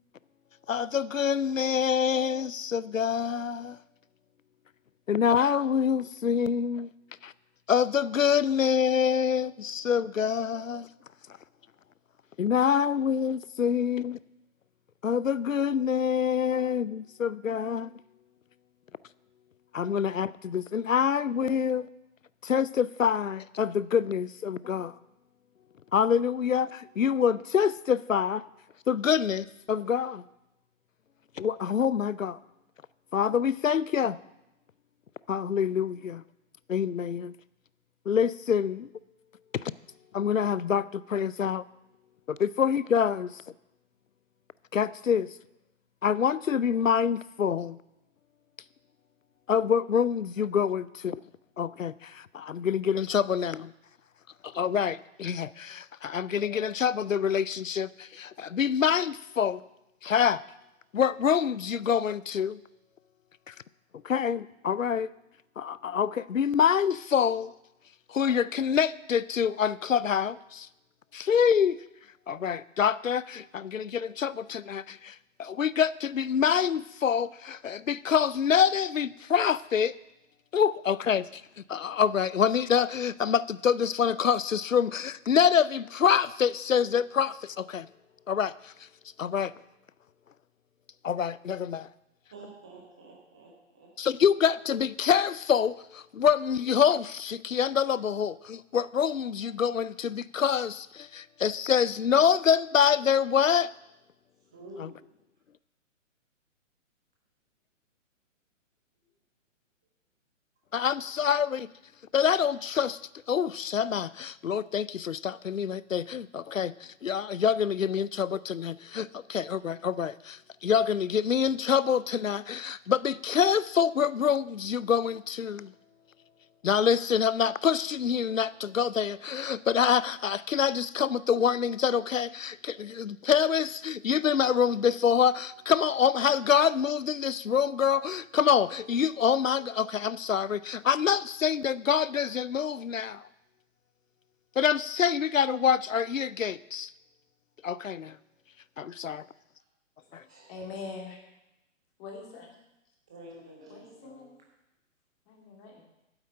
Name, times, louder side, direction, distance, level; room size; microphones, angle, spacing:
voice 1, 0.7-3.8 5.1-6.9 7.2-7.3 7.7-10.9 12.4-14.2 15.0-17.9 19.7-21.9 22.4-24.9 25.9-28.4 28.9-30.2 31.4-32.4 33.1-34.2 35.3-36.2 36.7-37.3 38.1-38.9 39.6-39.7 40.1-41.6 42.3-43.4 44.7-45.3 46.0-47.8 49.5-51.2 51.6-53.7 54.4-59.6 60.0-60.4 60.9-62.6 63.5-63.6 64.0-65.1 65.6-67.5 68.1-70.7 71.1-71.8 72.3-79.9 80.5-81.4 81.7-87.9 88.3-88.7 89.2-89.5 91.0-91.9 94.0-103.7 104.8-104.9 110.7-111.7 112.1-113.0 113.3-125.7 126.6-143.2 144.6-146.9 147.6-148.2 148.8-149.2 150.1-150.2, left 8 dB, 75° left, 0.6 m, -26 dB
voice 2, 92.3-93.9 104.4-104.9 150.3-150.6 153.1-154.3, right 1 dB, 5° right, 0.4 m, -49 dB
voice 3, 150.5-151.2 152.0-152.5 153.7-154.3 155.3-155.8, left 4 dB, 25° left, 2.4 m, -43 dB
8.8 x 8.2 x 8.5 m
figure-of-eight pair, 130°, 40 cm